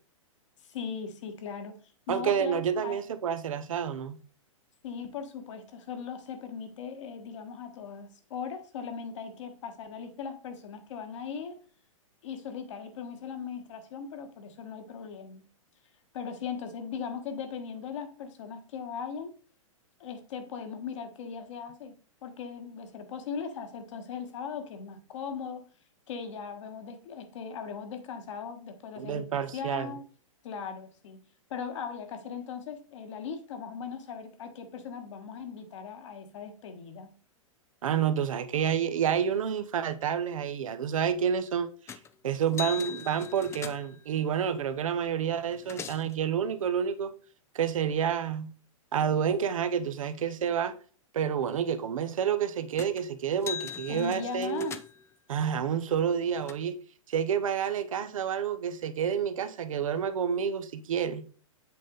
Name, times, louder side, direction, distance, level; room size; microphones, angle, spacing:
voice 1, 0.6-1.8 2.1-3.0 4.8-11.6 12.2-15.4 16.1-19.4 20.0-21.9 22.2-25.6 26.1-30.0 30.4-31.2 31.5-37.1 53.9-54.7, left 6 dB, 60° left, 1.5 m, -39 dB
voice 2, 2.1-4.2 29.0-29.9 37.8-42.0 42.2-47.1 47.5-48.5 48.9-50.7 51.1-54.7 55.3-56.8 57.1-61.3, right 8 dB, 75° right, 0.9 m, -29 dB
sound 1, 41.9-42.1 42.4-44.1 45.0-45.1 45.4-46.1 52.8-53.0 53.3-55.1 55.9-56.5, left 8 dB, 15° left, 0.4 m, -41 dB
7.6 x 3.7 x 3.9 m
hypercardioid pair, 120°, 17 cm